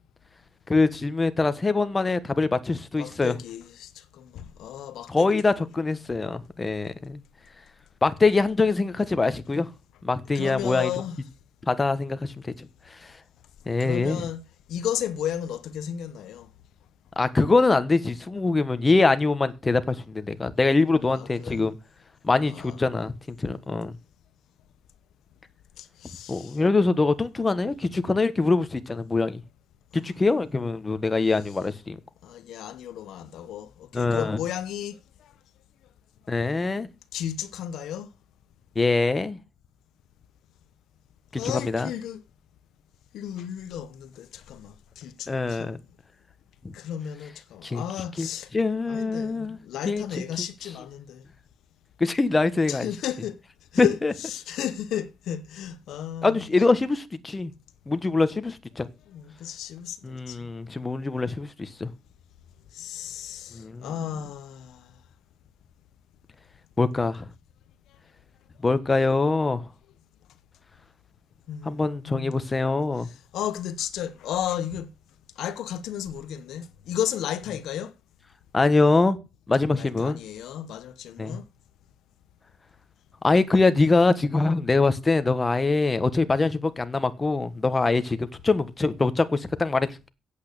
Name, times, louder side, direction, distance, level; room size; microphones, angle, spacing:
voice 1, 0.7-3.3 5.1-7.2 8.0-9.7 10.0-10.9 11.7-12.3 13.7-14.2 17.2-21.7 22.2-23.1 23.4-23.9 26.3-29.4 29.9-32.0 33.9-34.4 36.3-36.9 38.7-39.4 41.3-41.4 41.7-41.9 45.3-45.8 47.6-47.8 48.2-48.3 48.5-49.6 49.9-50.0 52.0-52.9 53.8-54.1 56.2-57.5 57.9-58.9 60.0-61.9 63.5-63.9 66.8-67.2 68.6-69.6 71.6-73.1 78.5-79.2 79.5-80.2 81.2-81.4 83.2-90.1, left 3 dB, 25° left, 1.3 m, -23 dB
voice 2, 3.0-5.7 10.3-11.2 13.8-14.4 14.7-16.5 21.1-21.7 22.4-22.8 25.8-26.6 29.9-30.0 32.2-35.0 37.1-38.1 41.4-42.2 43.1-45.7 46.7-48.5 48.9-51.2 52.7-53.4 53.7-56.5 59.1-60.4 62.7-64.9 71.5-72.3 73.0-74.9 75.4-77.9 79.7-81.4, left 10 dB, 80° left, 0.9 m, -34 dB
8.6 x 8.2 x 6.8 m
cardioid pair, 90°, 0 cm